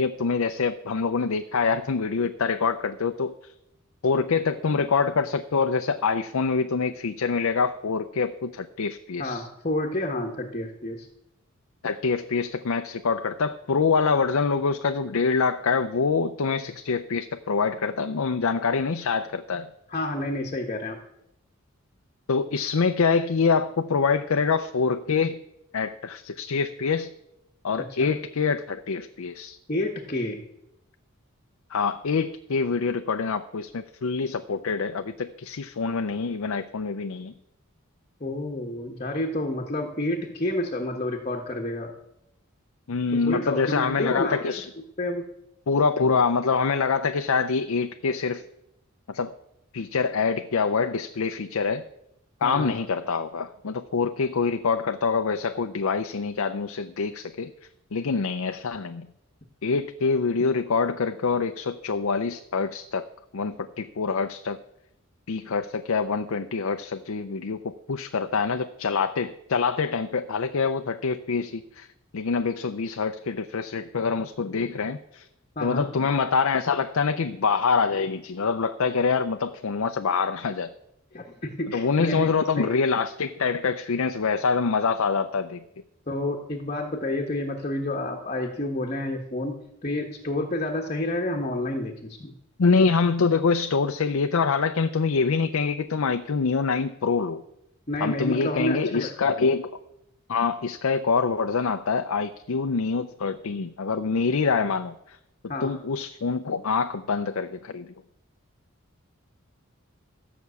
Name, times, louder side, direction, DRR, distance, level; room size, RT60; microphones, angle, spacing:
voice 1, 0.0-3.5 4.0-9.5 11.8-19.7 22.3-25.4 25.7-27.1 27.6-29.6 31.7-37.3 42.9-44.7 45.7-48.4 49.1-49.3 49.7-51.9 52.4-57.5 57.9-59.1 59.6-63.1 63.3-64.6 65.3-71.9 72.1-75.3 75.6-80.7 81.7-85.6 92.6-97.4 98.0-99.8 100.3-105.2 105.6-107.9, left 5 dB, 80° left, 7 dB, 0.6 m, -25 dB
voice 2, 9.2-11.1 14.1-14.2 19.9-21.0 28.0-28.1 29.7-30.4 38.2-41.9 43.1-44.6 45.0-45.2 52.4-52.7 75.6-75.9 81.1-82.3 82.6-82.7 86.1-92.3 97.9-99.4 105.5-105.7, left 1 dB, 30° left, 2 dB, 1.2 m, -29 dB
14.0 x 6.1 x 8.2 m, 0.83 s
head